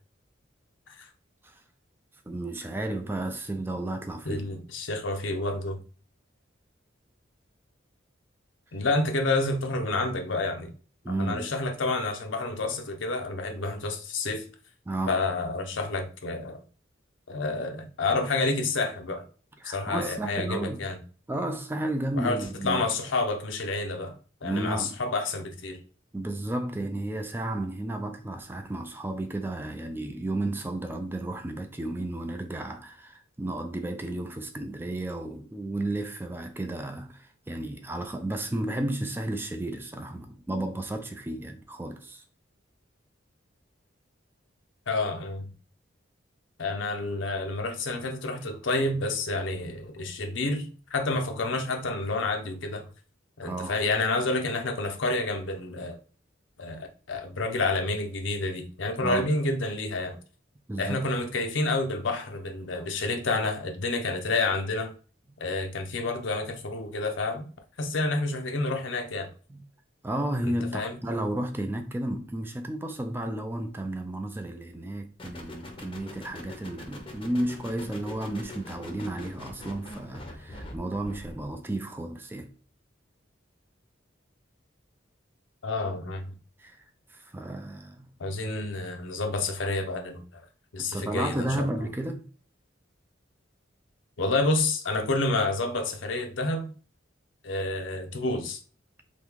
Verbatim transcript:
مش عارف بقى الصيف ده والله هيطلع فين. الشيخ وفيق برضه. لا انت كده لازم تخرج من عندك بقى يعني. انا مم. ارشح لك طبعا عشان البحر المتوسط وكده، انا بحب البحر المتوسط في الصيف. اه. فارشح لك آه، اقرب حاجه ليك الساحل بقى بصراحه. اه الساحل هيعجبك اه. يعني. اه الساحل وحاول جنبي. تطلع مع صحابك مش العيله بقى، يعني مع ما الصحاب احسن بكتير. بالظبط، يعني هي ساعة من هنا، بطلع ساعات مع أصحابي كده، يعني يومين صد رد، نروح نبات يومين ونرجع نقضي بقية اليوم في اسكندرية و... ونلف بقى كده. يعني على خ... بس ما بحبش الساحل الشرير الصراحة، ما ما ببسطش فيه يعني خالص. اه آه. انا ال- لما رحت السنه اللي فاتت رحت الطيب، بس يعني الشرير حتى ما فكرناش حتى ان لو انا اعدي وكده. انت اه. فاهم يعني. انا عاوز اقول لك ان احنا كنا في قريه جنب ال- آه، آه، ابراج العلمين الجديده دي، يعني كنا اه قريبين جدا ليها يعني. احنا بالظبط. كنا متكيفين قوي بالبحر بال- بالشاليه بتاعنا، الدنيا كانت رايقه عندنا. آه، كان في برضه اماكن خروج كده، فاهم، حسينا ان احنا مش محتاجين نروح هناك يعني. اه هي انت انت حتى فاهم. لو رحت هناك كده مش هتنبسط بقى، اللي هو انت من المناظر اللي هناك، من كمية الحاجات اللي مش كويسة اللي هو مش متعودين عليها أصلا، فالموضوع مش هيبقى لطيف خالص يعني. اه مم. ف عاوزين آه، نظبط سفريه بقى لل- انت للصيف الجاي طلعت ده ان شاء دهب قبل الله. كده؟ والله بص، انا كل ما اظبط سفريه دهب آه، تبوظ.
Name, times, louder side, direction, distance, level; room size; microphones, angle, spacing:
voice 1, 2.3-4.4 11.0-11.5 14.9-15.2 19.6-20.8 21.3-22.8 24.4-24.9 26.1-42.2 53.4-53.8 59.0-59.3 60.7-61.0 69.5-69.6 70.0-82.5 86.6-86.8 87.1-88.1 90.8-92.3, right 1 dB, 10° right, 0.3 m, -33 dB
voice 2, 4.2-5.8 8.7-10.7 11.2-14.4 15.1-16.6 17.3-19.2 19.6-21.0 22.1-24.1 24.4-25.8 44.9-45.5 46.6-52.9 53.4-56.0 56.6-60.2 60.8-64.9 65.4-67.5 67.8-69.3 70.4-71.0 85.6-86.3 88.2-90.4 90.7-91.7 94.2-96.7 97.4-98.6, left 2 dB, 85° left, 0.7 m, -29 dB
sound 1, 75.2-81.5, left 1 dB, 30° left, 0.6 m, -43 dB
3.0 x 2.2 x 3.5 m
head